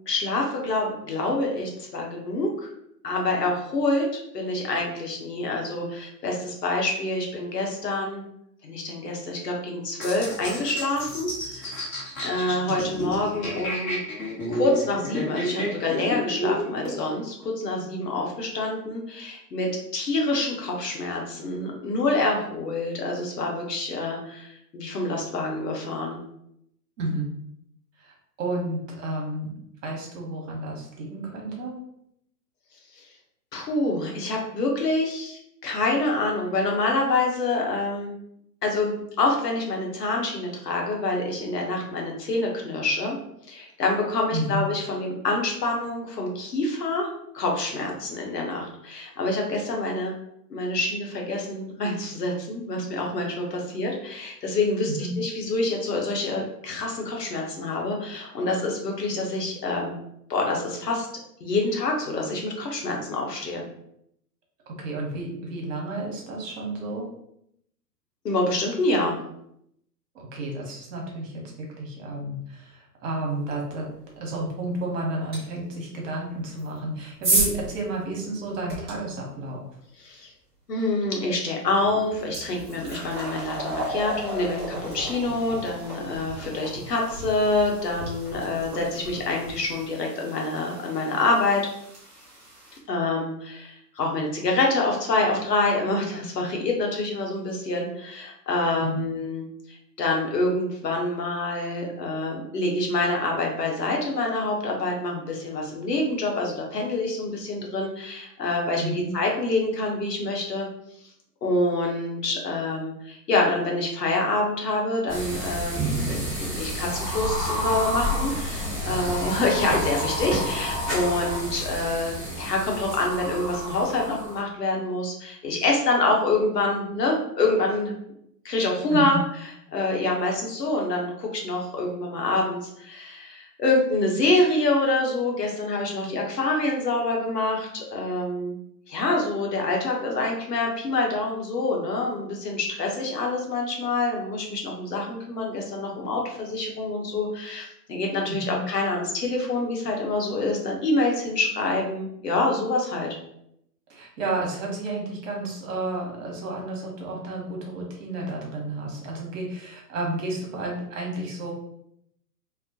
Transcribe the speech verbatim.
Schlafe glaub glaube ich zwar genug, aber erholt bin ich eigentlich nie. Also, bestes Beispiel, ich bin gestern wann ich denn gestern? Ich glaube, gegen zwölf eingeschlafen, äh, heute Morgen um kurz nach sieben, also, ich habe sogar länger geschlafen als sonst, kurz nach sieben aufgestanden mit tierischen Kopfschmerzen, null erholt. Also, es war wirklich, äh, wie vom Lastwagen überfahren. Mhm. Und, ähm, weißt du, woran das liegen könnte? Puh, ich habe wirklich keine Ahnung, weil normalerweise, ähm also, oft, wenn ich meine Zahnschiene trage, weil ich in der Nacht meine Zähne knirsche, dann bekomme ich, Mhm. glaube ich, von dem Anspannung vom Kiefer Kopfschmerzen in der Nacht. Aber ich habe gestern meine meine Schiene vergessen einzusetzen, was mir auch manchmal passiert. Deswegen wüsste ich Mhm. nicht, wieso ich jetzt so solche krassen Kopfschmerzen habe. Und das ist wirklich, dass ich, ähm boah, das ist fast jeden Tag so, dass ich mit Kopfschmerzen aufstehe. Okay, und wie wie lange ist das schon so? Ja, bestimmt 'n Jahr. Okay, das ist natürlich jetzt wirklich, ähm ähm, da da so 'n Punkt, wo man dann anfängt, sich Gedanken zu machen. Ja, wie erzähl mal, wie ist 'n so dein Tagesablauf? Hm, ich stehe auf, ich trinke mir ich mache mir mein Latte Macchiato, ne, mein Cappuccino, dann, äh, füttere ich die Katze, dann, äh, setze ich mich eigentlich schon direkt an meine an meine Arbeit. Ähm, rauche mir 'ne Zigarette auf zwei, auf drei, immer das variiert natürlich immer so 'n bisschen. Mhm. Ähm, dann irgendwann mal, ähm, lege ich meine Arbeit beiseite, meine Hauptarbeit, mache 'n bisschen was im Nebenjob, also, da pendle ich so 'n bisschen drin, äh, weil ich mir die Mhm. Zeiten legen kann, wie ich möchte. Und, ähm, ja, dann, wenn ich Feierabend habe, dann, ähm, äh, gehe ich Katzenklos sauber machen. Äh, ja, sehr wichtig. Und, äh, ja, kommt drauf an, wenn irgendwas im Haushalt noch gemacht werden muss. Ich esse dann auch irgendwann, ne? Irgendwann kriege ich auch Hunger. Mhm. Äh, ja, meistens so und dann gucke ich noch irgendwann mal abends irgend 'ne Serie oder so. Gestern habe ich noch die Aquarien sauber gemacht. Ähm, ja, so der Alltag ist eigentlich mehr Pi mal Daumen so, ne? 'N bisschen stressig alles manchmal. Dann muss ich mich noch um Sachen kümmern, gestern noch um Autoversicherung und so. Dann geht natürlich auch Mhm. keiner ans Telefon, wie's halt immer so ist. Dann E-Mails hinschreiben. Ja, so was halt. Ja, es hört sich eigentlich ganz, äh, so an, als ob du auch 'ne gute Routine da drin hast. Also, geh ähm, gehst du ein eigentlich so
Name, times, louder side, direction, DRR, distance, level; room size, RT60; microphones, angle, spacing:
voice 1, 0.1-2.7 3.0-4.1 4.3-8.2 8.6-11.3 11.6-11.9 12.2-14.0 14.5-26.2 33.5-38.1 38.6-43.2 43.5-50.2 50.5-60.0 60.3-61.1 61.4-63.6 68.2-69.2 80.0-80.3 80.7-91.7 92.9-110.7 111.4-127.9 128.4-129.2 129.7-138.6 138.9-153.1, left 2 dB, 80° left, 0 dB, 0.8 m, -26 dB
sound 1, 10.0-16.9, left 1 dB, 25° left, 0.7 m, -31 dB
voice 2, 27.0-27.3 28.0-29.5 29.8-31.8 44.3-44.7 54.8-55.2 64.7-67.1 70.1-71.4 71.8-79.6 98.8-99.1 108.8-109.1 118.9-119.3 128.9-129.2 148.3-148.6 153.9-161.5, right 2 dB, 50° right, -1 dB, 0.9 m, -31 dB
sound 2, 75.3-75.4 76.5-78.9 81.2-81.4 81.8-92.8, right 1 dB, 20° right, 0.4 m, -33 dB
sound 3, 115.1-124.4, equal, ahead, 0.8 m, -29 dB
2.3 x 2.0 x 2.6 m, 0.75 s
figure-of-eight pair, 115°, 49 cm